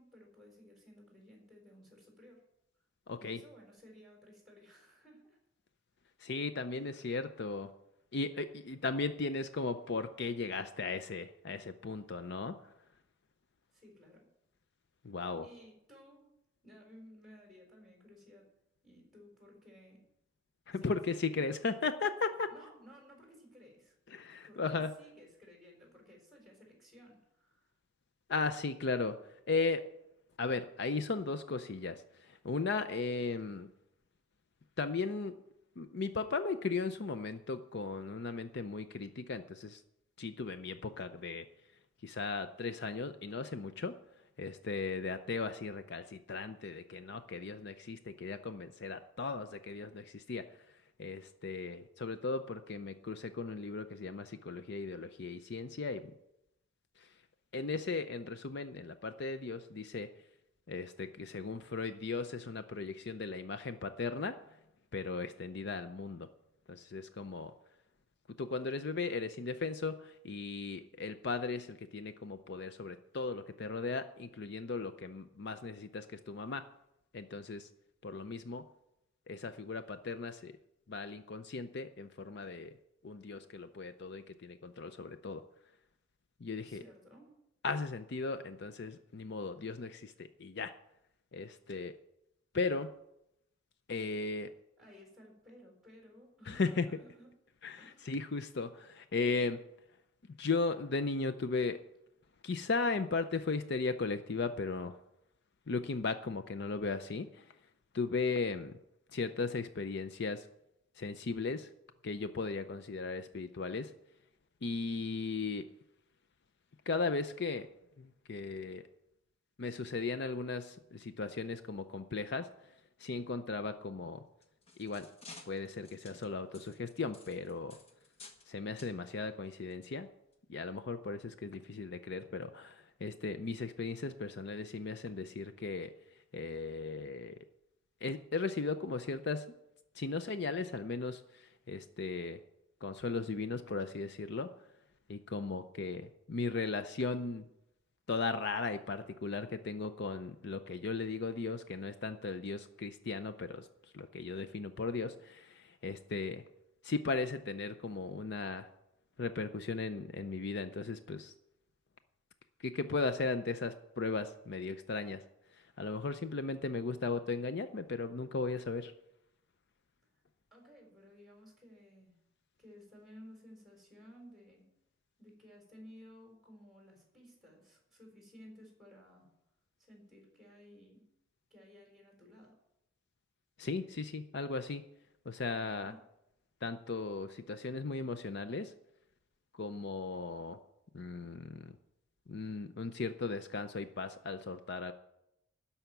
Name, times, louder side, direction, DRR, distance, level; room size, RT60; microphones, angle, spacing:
voice 1, 0.0-2.5 3.2-5.4 6.7-7.0 13.7-14.3 15.4-16.2 16.6-18.5 18.8-20.0 20.8-21.6 22.5-23.9 24.4-27.7 86.6-87.3 94.8-97.3 97.8-98.2 170.5-172.2 172.6-174.7 175.2-179.3 179.8-181.0 181.5-182.6 185.5-186.1, equal, ahead, 0 dB, 4.3 m, -57 dB
voice 2, 3.1-3.4 6.2-7.7 8.1-12.7 15.0-15.5 20.7-22.5 24.1-24.9 28.3-29.2 29.5-29.9 30.4-33.7 34.8-35.3 35.8-39.8 40.2-41.5 42.0-44.0 44.4-50.4 51.0-56.1 57.0-57.1 57.5-60.1 60.7-64.4 64.9-66.3 66.7-67.5 68.4-76.6 77.1-77.7 78.0-78.6 79.3-80.5 80.9-82.7 83.0-85.4 86.4-86.8 87.6-90.7 91.3-92.0 92.5-92.9 93.9-94.5 96.5-96.9 97.6-99.6 100.4-101.8 102.4-105.0 105.7-107.5 107.9-108.8 109.1-110.5 111.0-111.7 112.0-113.9 114.6-115.7 116.9-117.7 118.0-118.8 119.6-122.5 123.0-124.2 124.8-125.1 125.5-127.8 128.5-130.1 130.5-135.9 136.3-137.4 138.0-139.5 139.9-142.4 142.8-144.5 145.1-147.4 148.1-153.7 153.9-156.4 156.8-158.7 159.2-161.3 162.6-165.2 165.5-168.9 183.6-184.8 185.3-185.9 186.6-188.7 189.5-190.6 190.9-191.7 192.3-194.9, left 4 dB, 55° left, 10 dB, 0.5 m, -37 dB
sound 1, 124.3-128.5 128.8-129.0 129.7-129.8 130.3-130.4, left 3 dB, 30° left, 1.1 m, -55 dB
13.0 x 5.7 x 9.2 m, 0.83 s
head